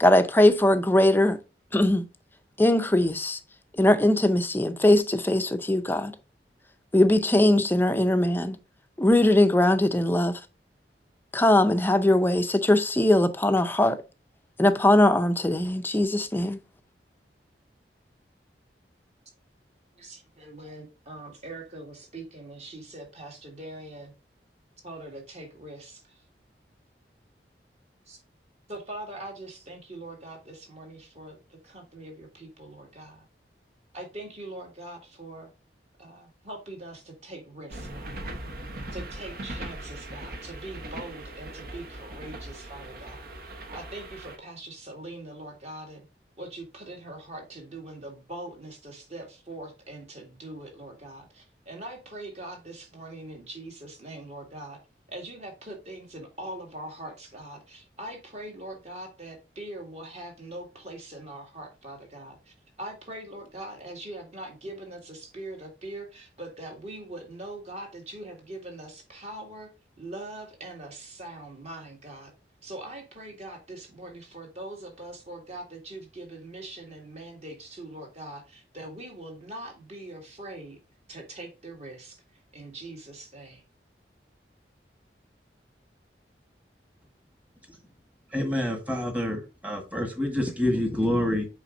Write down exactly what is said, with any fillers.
God, I pray for a greater increase in our intimacy and face-to-face with you, God. We would be changed in our inner man, rooted and grounded in love. Come and have your way. Set your seal upon our heart and upon our arm today. In Jesus' name. And when um, Erica was speaking and she said Pastor Darian told her to take risks. So, Father, I just thank you, Lord God, this morning for the company of your people, Lord God. I thank you, Lord God, for uh, helping us to take risks, to take chances, God, to be bold and to be courageous, Father God. I thank you for Pastor Selena, Lord God, and what you put in her heart to do and the boldness to step forth and to do it, Lord God. And I pray, God, this morning in Jesus' name, Lord God, as you have put things in all of our hearts, God, I pray, Lord God, that fear will have no place in our heart, Father God. I pray, Lord God, as you have not given us a spirit of fear, but that we would know, God, that you have given us power, love, and a sound mind, God. So I pray, God, this morning for those of us, Lord God, that you've given mission and mandates to, Lord God, that we will not be afraid to take the risk. In Jesus' name. Amen. Father, uh, first, we just give you glory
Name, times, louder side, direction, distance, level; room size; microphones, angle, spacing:
voice 1, 0.0-1.4 1.7-2.1 2.6-3.4 3.8-6.1 6.9-8.6 9.0-10.4 11.3-14.0 14.6-16.6, left 1 dB, 10° left, 0.6 m, -21 dB
voice 2, 20.0-24.1 24.8-26.2 28.1-28.2 28.7-33.3 33.9-35.5 36.0-38.2 38.9-46.0 46.4-54.8 55.1-69.7 70.0-72.3 72.6-80.8 81.1-83.6, right 1 dB, 40° right, 2.2 m, -42 dB
sound 1, 37.7-44.4, right 1 dB, 55° right, 1.1 m, -39 dB
voice 3, 88.3-91.5, left 1 dB, 10° right, 1.5 m, -27 dB
7.1 x 5.1 x 2.6 m
head